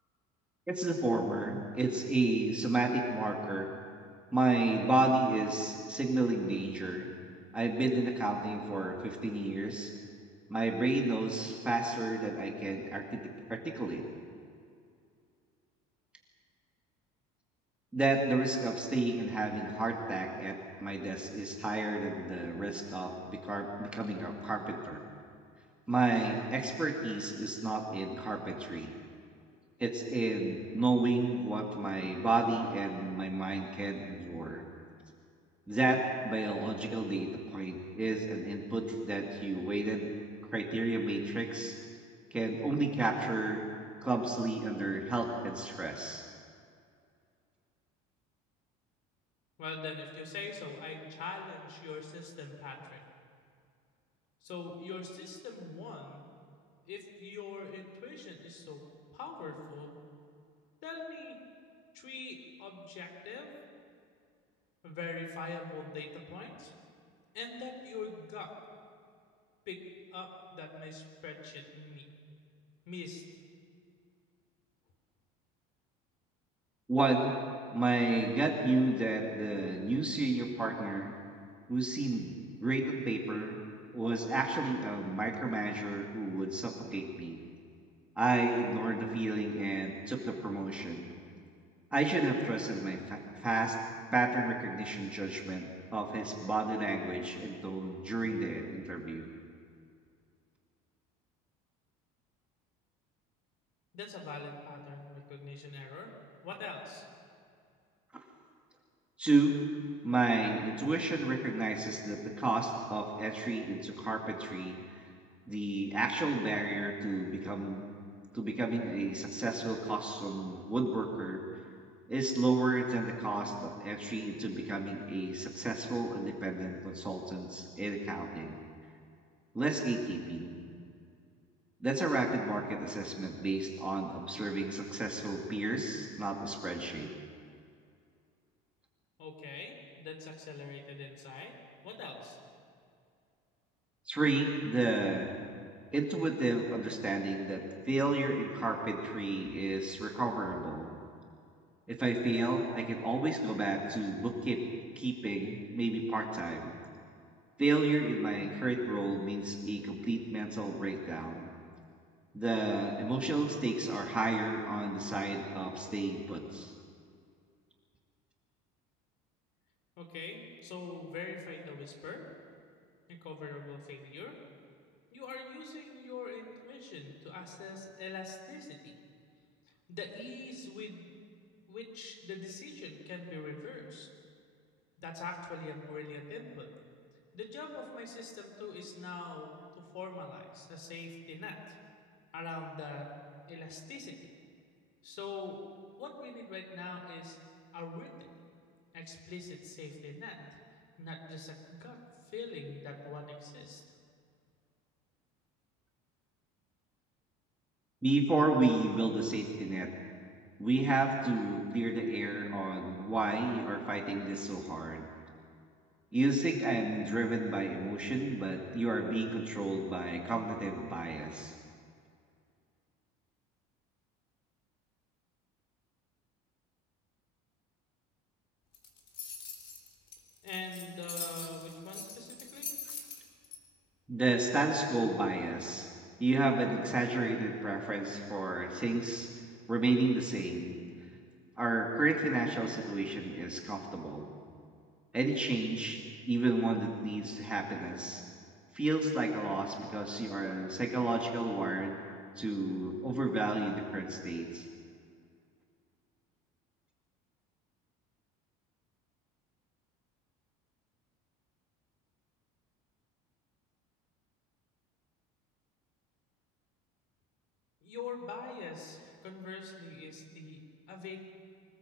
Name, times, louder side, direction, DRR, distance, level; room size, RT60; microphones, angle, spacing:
voice 1, 0.7-3.7 4.3-7.1 7.5-9.9 10.5-13.2 13.5-14.0 17.9-25.0 25.9-28.9 29.8-34.6 35.7-40.1 40.5-41.8 42.3-43.7 44.0-46.3 76.9-77.3 77.7-81.1 81.7-82.3 82.6-83.6 83.9-87.4 88.2-91.1 91.9-93.8 94.1-99.3 109.2-109.6 110.0-115.1 115.5-117.9 118.3-121.4 122.1-128.6 129.5-130.6 131.8-137.1 144.1-145.3 145.9-150.9 151.9-154.6 155.0-156.7 157.6-161.5 162.3-166.7 208.0-209.9 210.6-215.1 216.1-221.5 234.1-235.9 236.2-239.3 239.7-240.8 241.6-244.3 245.1-246.0 246.3-248.2 248.7-252.0 252.4-254.7, right 2 dB, 5° right, -1 dB, 2.2 m, -32 dB
voice 2, 49.6-53.0 54.4-56.3 56.9-58.8 59.1-59.9 60.8-61.4 61.9-63.5 64.8-66.7 67.3-68.5 69.7-69.8 70.1-72.0 72.9-73.2 103.9-106.1 106.4-107.1 139.2-141.5 141.8-142.4 170.0-172.3 173.1-174.4 175.1-178.9 179.9-181.1 181.7-184.1 185.0-186.7 187.3-189.6 189.9-191.6 192.3-193.1 193.5-194.3 195.0-195.6 196.0-197.4 197.7-198.3 198.9-200.6 201.0-202.0 202.2-203.8 230.4-232.7 267.8-271.2, left 4 dB, 60° left, 6 dB, 3.9 m, -44 dB
sound 1, 228.7-233.6, left 5 dB, 35° left, 3.4 m, -42 dB
25.0 x 19.5 x 7.7 m, 2.3 s
cardioid pair, 175°, 16 cm